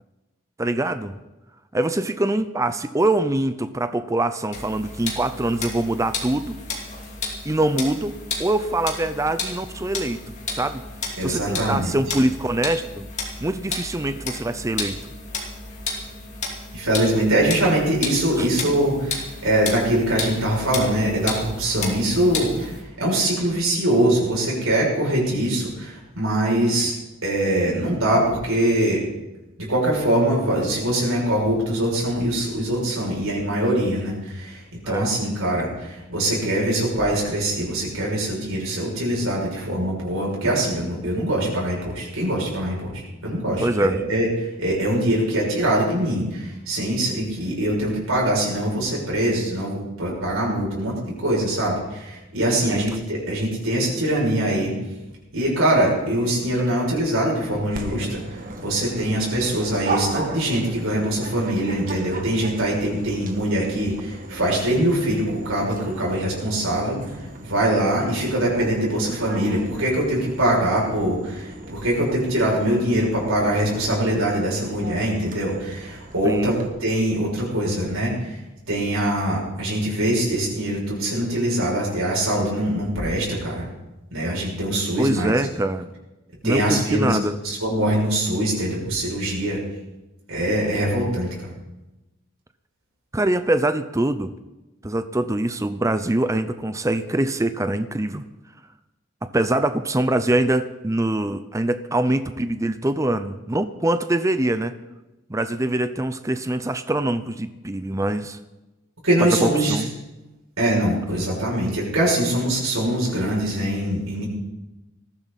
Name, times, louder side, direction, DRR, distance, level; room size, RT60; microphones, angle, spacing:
voice 1, 0.6-1.1 1.7-6.6 7.5-8.1 8.4-10.2 10.6-10.8 11.2-13.1 13.4-15.0 18.4-18.5 34.8-35.1 43.6-44.0 52.7-52.9 76.2-76.6 85.0-85.9 86.4-87.3 93.1-94.3 94.8-98.2 99.3-104.7 105.3-108.4 109.4-109.9, right 1 dB, 15° right, 11 dB, 0.6 m, -23 dB
sound 1, 4.5-22.8, left 3 dB, 35° left, 2.8 m, -33 dB
voice 2, 11.2-11.9 16.7-26.9 27.2-29.0 29.6-54.7 55.3-67.2 67.4-78.4 78.7-83.7 84.1-85.3 86.4-87.2 87.4-89.6 90.3-91.5 109.0-109.8 110.6-114.3, right 1 dB, 85° right, -3 dB, 6.4 m, -23 dB
Dog, 57.7-76.7, right 2 dB, 40° right, 1.8 m, -36 dB
19.5 x 14.5 x 4.1 m, 1.0 s
head